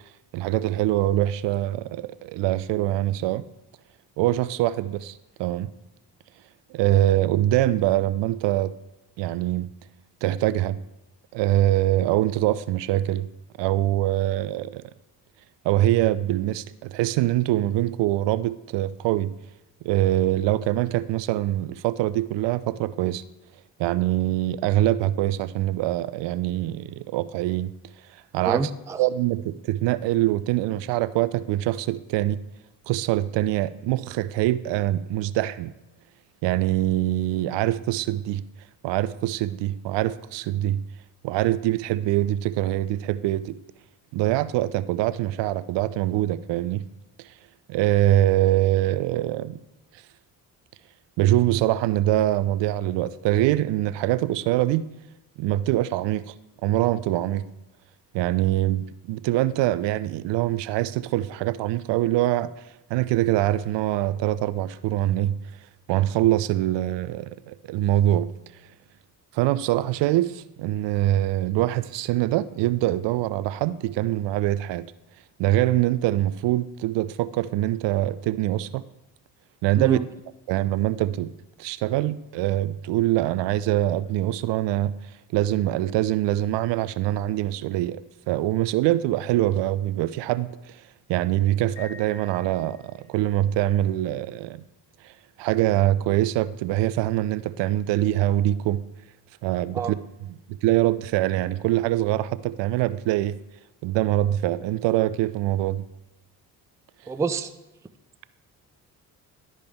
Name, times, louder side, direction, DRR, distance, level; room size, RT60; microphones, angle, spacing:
voice 1, 0.3-3.4 4.2-5.7 6.7-8.7 9.2-9.7 10.2-10.8 11.3-13.3 13.6-14.8 15.6-19.3 19.8-23.2 23.8-27.7 28.3-28.6 29.0-32.4 32.9-35.7 36.4-38.4 38.8-40.8 41.2-43.5 44.1-46.8 47.2-47.3 47.7-49.6 51.2-54.8 55.4-56.3 56.6-57.4 58.1-62.5 62.9-65.4 65.9-68.3 69.3-74.8 75.4-78.8 79.6-80.0 80.5-81.3 81.6-84.9 85.3-88.0 88.3-90.8 91.1-94.6 95.0-95.1 95.4-98.8 99.4-100.0 100.5-103.4 103.8-105.8, right 14 dB, 60° right, 16 dB, 0.5 m, -24 dB
voice 2, 28.4-29.0 79.8-80.0 99.7-99.9 107.1-107.5, right 4 dB, 5° right, 10 dB, 0.4 m, -27 dB
Piano, 91.8-93.2, left 3 dB, 65° left, 1.6 m, -46 dB
12.0 x 5.0 x 3.5 m, 0.94 s
hypercardioid pair, 45°, 49 cm